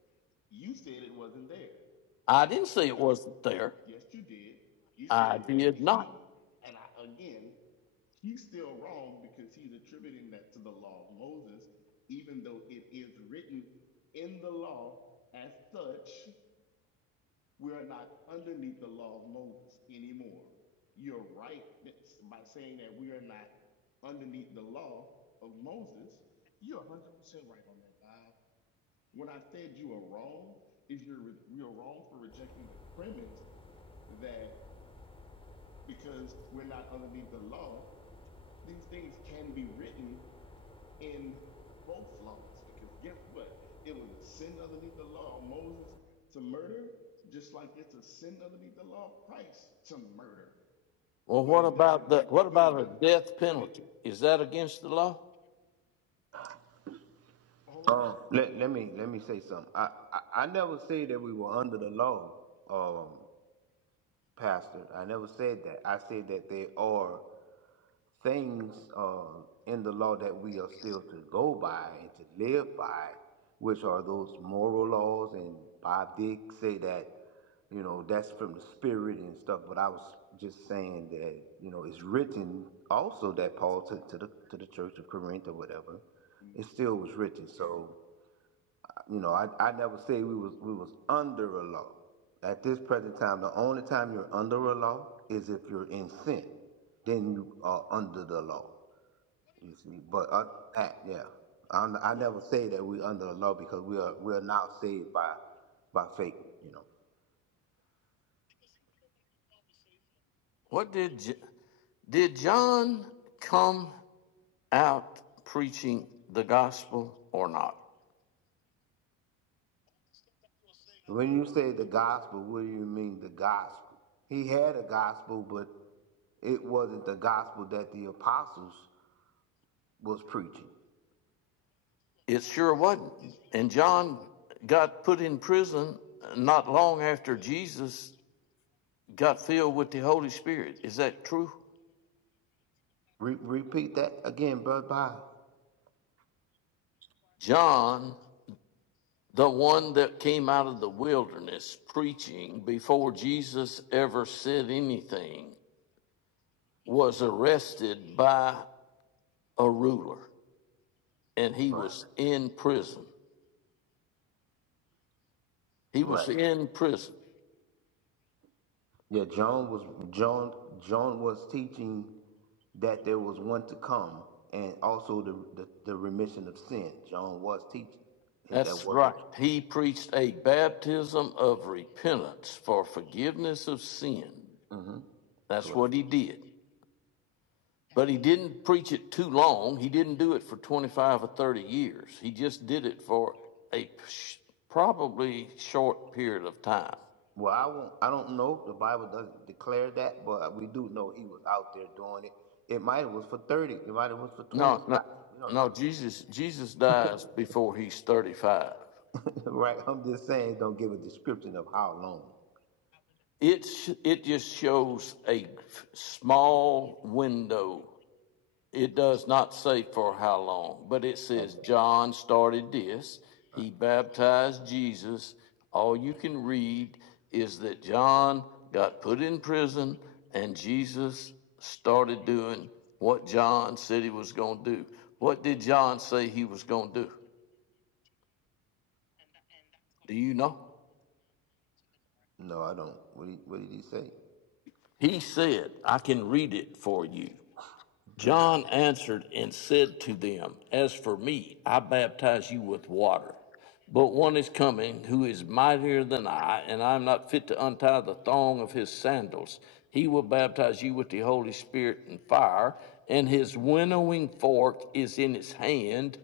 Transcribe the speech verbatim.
You said it wasn't there. I didn't say it wasn't there. Yes, you did. You I did not. And I, again, he's still wrong because he's attributing that to the law of Moses, even though it is written in the law as such. We are not underneath the law of Moses anymore. You're right by saying that we are not underneath the law of Moses. You're one hundred percent right on that, Bob. When I said you are wrong, is you're, you're wrong for rejecting the premise that because we're not underneath the law, these things can be written in both laws. Because guess what? It was a sin underneath the law of Moses to murder, just like it's a sin underneath the law of Christ to murder. Well, what about the what about a death penalty? Is that against the law? Um, let, let me let me say something. I, I, I never said that we were under the law, um, Pastor. I never said that. I said that there are things uh, in the law that we are still to go by and to live by, which are those moral laws. And Bob did say that, you know, that's from the Spirit and stuff. But I was just saying that, you know, it's written also that Paul took to the to the Church of Corinth or whatever. It still was written. So, you know, I, I never say we was we was under a law. At this present time, the only time you're under a law is if you're in sin. Then you are under the law. You see, but uh, yeah, I, I never say that we're under the law because we are we are now saved by by faith. You know. What did did John come out preaching the gospel or not? When you say the gospel, what do you mean the gospel? He had a gospel, but it wasn't the gospel that the apostles was preaching. It sure wasn't. And John got put in prison not long after Jesus got filled with the Holy Spirit. Is that true? Re- repeat that again, Brother Bob. John, the one that came out of the wilderness preaching before Jesus ever said anything, was arrested by a ruler, and he right. was in prison. He was right. in prison. Yeah, John was John. John was teaching that there was one to come, and also the the, the remission of sin. John was teaching. That's that right. He preached a baptism of repentance for forgiveness of sin. Mm-hmm. That's right. what he did. But he didn't preach it too long. He didn't do it for twenty-five or thirty years. He just did it for a probably short period of time. Well, I won't, I don't know. The Bible doesn't declare that, but we do know he was out there doing it. It might have was for thirty. It might have was for twenty. No, no, you know. no. Jesus, Jesus dies before he's thirty-five. Right. I'm just saying, don't give a description of how long. It's it just shows a small window. It does not say for how long, but it says John started this. He baptized Jesus. All you can read is that John got put in prison and Jesus started doing what John said he was going to do. What did John say he was going to do? Do you know? No, I don't. What did, what did he say? He said, I can read it for you. John answered and said to them, as for me, I baptize you with water. But one is coming who is mightier than I, and I am not fit to untie the thong of his sandals. He will baptize you with the Holy Spirit and fire, and his winnowing fork is in his hand,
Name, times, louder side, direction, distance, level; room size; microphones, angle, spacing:
voice 1, 0.5-1.8 2.8-3.1 3.9-4.6 5.0-6.1 6.6-7.6 8.2-11.7 12.1-13.7 14.1-15.0 15.3-16.4 17.6-20.5 21.0-23.5 24.0-25.1 25.4-26.2 26.6-28.3 29.1-30.6 30.9-33.4 34.1-34.6 35.8-37.9 38.6-40.3 41.0-41.4 41.9-45.9 46.3-46.9 47.2-50.6 51.4-52.2 52.5-52.9 53.5-53.7 57.7-58.0 86.4-86.6 102.1-102.4, left 8 dB, 50° left, 2.1 m, -47 dB
voice 2, 2.3-3.2 3.4-3.7 5.1-6.0 51.3-53.7 54.0-55.2 110.7-111.4 112.1-113.1 113.4-114.0 114.7-115.0 115.5-117.7 132.3-134.3 134.6-138.1 139.1-141.6 147.4-148.2 149.3-155.5 156.9-158.7 159.6-160.3 161.4-163.0 165.9-167.1 178.5-184.5 185.5-186.4 187.9-193.4 193.7-194.4 194.7-197.0 204.5-205.0 205.5-208.8 213.4-217.9 218.7-223.2 223.6-225.3 225.7-228.5 228.7-230.0 230.3-231.3 231.6-232.7 233.0-234.9 235.2-237.2 240.1-240.6 245.0-247.3 248.2-253.3 253.6-266.2, left 21 dB, 70° left, 0.7 m, -28 dB
sound 1, 32.3-46.0, left 2 dB, 15° left, 3.8 m, -54 dB
voice 3, 57.9-62.3 62.7-63.2 64.4-67.2 68.2-73.1 73.6-77.1 77.7-80.1 80.4-86.0 86.5-87.9 89.1-91.9 92.4-96.5 97.1-98.7 99.6-101.4 101.7-105.4 105.9-106.4 106.6-106.8 121.1-123.8 124.3-125.7 126.4-128.8 130.0-130.6 143.2-145.2 161.7-161.9 166.0-166.3 169.1-172.1 172.7-174.2 174.5-177.9 178.4-179.0 184.7-185.0 185.6-185.7 197.4-199.3 199.6-202.3 202.7-205.0 205.4-205.7 209.1-212.3 221.3-221.7 223.5-223.6 242.4-244.1 247.6-247.8, right 9 dB, 40° right, 1.2 m, -33 dB
29.0 x 24.5 x 4.7 m
hypercardioid pair, 75°, 37 cm